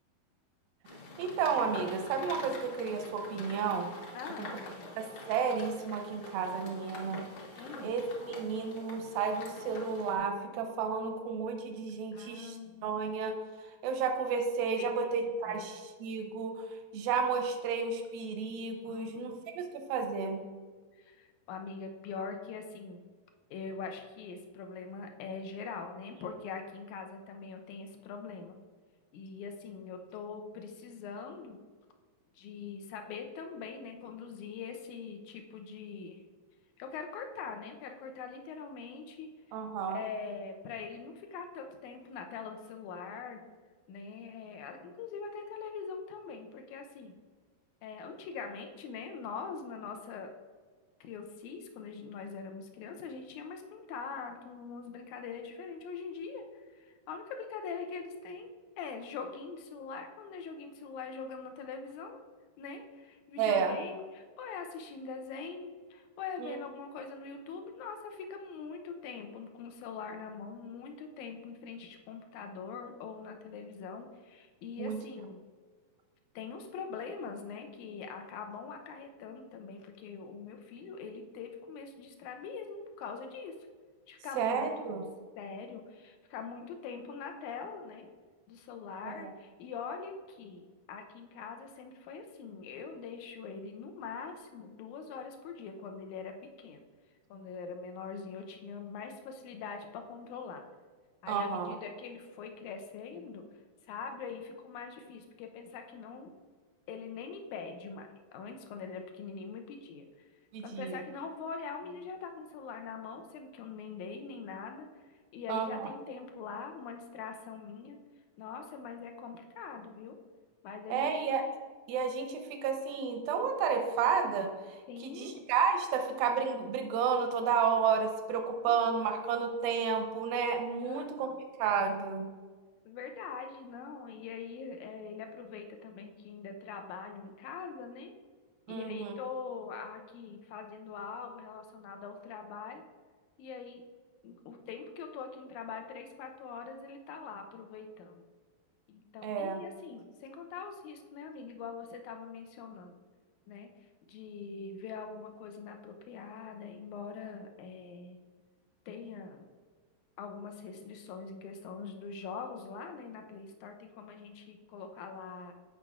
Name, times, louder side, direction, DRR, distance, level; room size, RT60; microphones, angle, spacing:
sound 1, 0.8-10.1, left 2 dB, 55° left, 2.0 m, -46 dB
voice 1, 1.2-3.9 4.4-4.5 5.0-7.3 7.8-8.0 8.3-12.6 12.8-13.4 13.8-20.5 39.5-40.0 63.4-63.8 66.4-66.6 74.8-75.0 84.4-85.1 89.0-89.3 101.3-101.8 110.5-111.0 115.5-115.9 120.9-121.5 121.9-131.3 131.6-132.3 138.7-139.1 149.2-149.6, right 6 dB, 85° right, 4 dB, 2.6 m, -32 dB
voice 2, 4.1-5.0 7.6-7.9 8.2-8.3 12.1-12.9 14.8-15.7 18.8-19.5 20.9-23.0 23.5-28.6 29.1-31.6 32.3-36.2 36.8-39.3 39.9-43.4 43.9-47.2 47.8-50.3 51.0-56.4 56.7-58.5 58.8-62.2 62.6-75.4 76.4-83.6 84.1-84.7 85.4-88.1 88.5-96.8 97.3-100.6 101.2-103.4 103.9-106.3 106.9-110.1 110.6-114.9 115.3-118.0 118.4-120.2 120.6-121.1 124.9-125.4 128.4-128.8 130.8-131.4 132.9-138.1 138.7-142.8 143.4-143.8 144.2-148.2 148.9-153.0 153.5-153.7 154.1-158.2 158.9-159.5 160.2-165.5, left 5 dB, 75° left, 4 dB, 1.9 m, -43 dB
14.5 x 5.5 x 2.4 m, 1.5 s
omnidirectional pair, 4.1 m